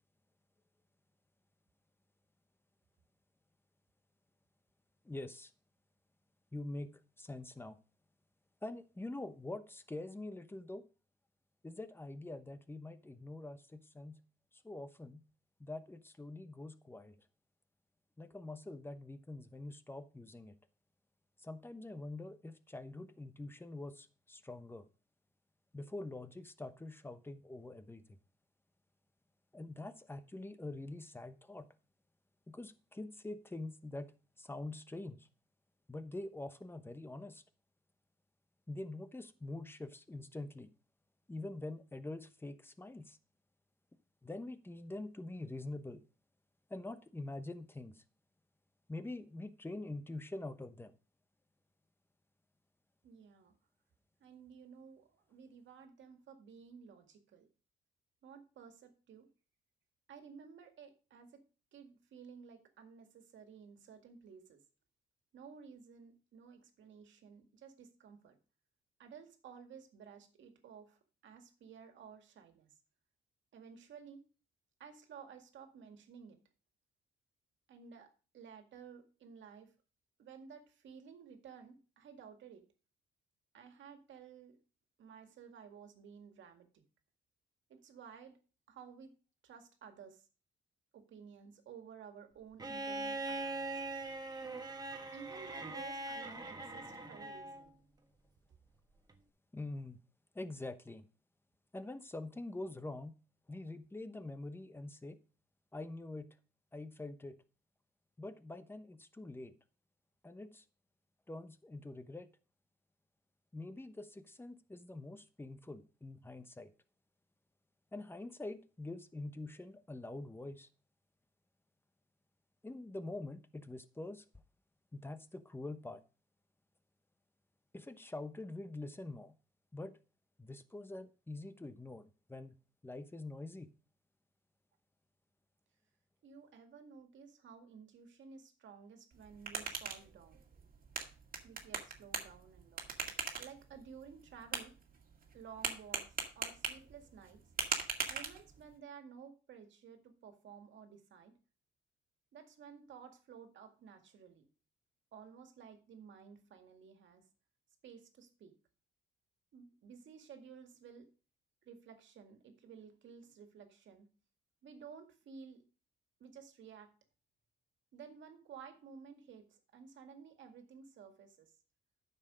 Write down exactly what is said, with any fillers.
Yes, you make sense now. And you know what scares me a little though? Is that idea that we might ignore our sixth sense so often that it slowly goes quiet, like a muscle that weakens when you stop using it. Sometimes I wonder if childhood intuition was stronger before logic started shouting over everything. And that's actually a really sad thought because kids say things that sound strange, but they often are very honest. They notice mood shifts instantly, even when adults fake smiles. Then we teach them to be reasonable and not imagine things. Maybe we train intuition out of them. Yeah, and you know, we reward them for being logical, not perceptive. I remember a, as a kid feeling like unnecessary in certain places. No reason, no explanation, just discomfort. Adults always brushed it off as fear or shyness. Eventually, I, slow, I stopped mentioning it. And uh, later in life, when that feeling returned, I doubted it. I had tell myself I was being dramatic. It's wild how we trust others' opinions over our own internal alarms. Even when those alarms exist for a reason. Mm, exactly. And when something goes wrong, we replay the memory and say, I knew it, I felt it. But by then it's too late and it turns into regret. Maybe the sixth sense is the most painful in hindsight. And hindsight gives intuition a loud voice. In the moment it whispers, that's the cruel part. If it shouted, we'd listen more. But whispers are easy to ignore when life is noisy. You ever notice how intuition is strongest when you slow down? With your slow down and all. Like uh, during travel, long walks, or sleepless nights, moments when there are no pressure to perform or decide, that's when thoughts float up naturally, almost like the mind finally has space to speak. Busy schedules will reflection, it will kills reflection. We don't feel, we just react. Then one quiet moment hits and suddenly everything surfaces.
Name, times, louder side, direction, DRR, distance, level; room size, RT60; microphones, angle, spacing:
voice 1, 5.0-5.5 6.5-7.8 8.6-10.9 11.6-14.2 14.5-15.2 15.6-17.2 18.2-20.6 21.4-24.9 25.7-28.2 29.5-31.7 32.5-34.1 34.4-35.3 35.9-37.4 38.7-40.7 41.3-43.2 44.2-46.0 46.7-48.0 48.9-50.9 99.5-100.0 100.3-101.1 101.7-103.2 103.5-105.2 105.7-106.3 106.7-107.4 108.2-109.5 110.2-110.6 111.3-112.3 113.5-116.7 117.9-120.7 122.6-124.2 124.9-126.0 127.7-129.4 129.7-130.0 130.4-132.5 132.8-133.7, left 2 dB, 10° left, 12 dB, 0.9 m, -45 dB
voice 2, 53.0-53.5 54.2-57.5 58.2-59.3 60.1-61.4 61.7-64.6 65.3-68.4 69.0-72.7 73.5-74.3 74.8-76.4 77.7-79.7 80.2-82.7 83.5-84.6 85.0-86.8 87.7-88.4 88.7-89.1 89.4-90.3 90.9-93.8 95.1-97.8 136.2-140.4 141.4-142.9 143.4-144.8 145.3-147.4 148.1-151.4 152.3-154.5 155.1-157.3 157.8-158.5 159.5-161.1 161.6-164.1 164.6-165.6 166.2-166.9 167.9-171.5, right 6 dB, 70° right, 6 dB, 2.0 m, -54 dB
Bowed string instrument, 92.6-97.6 99.1-99.2, right 2 dB, 20° right, 1.4 m, -41 dB
sound 1, 139.1-148.8, right 6 dB, 45° right, 2.1 m, -42 dB
9.6 x 6.9 x 4.9 m, 0.36 s
cardioid pair, 90°, 20 cm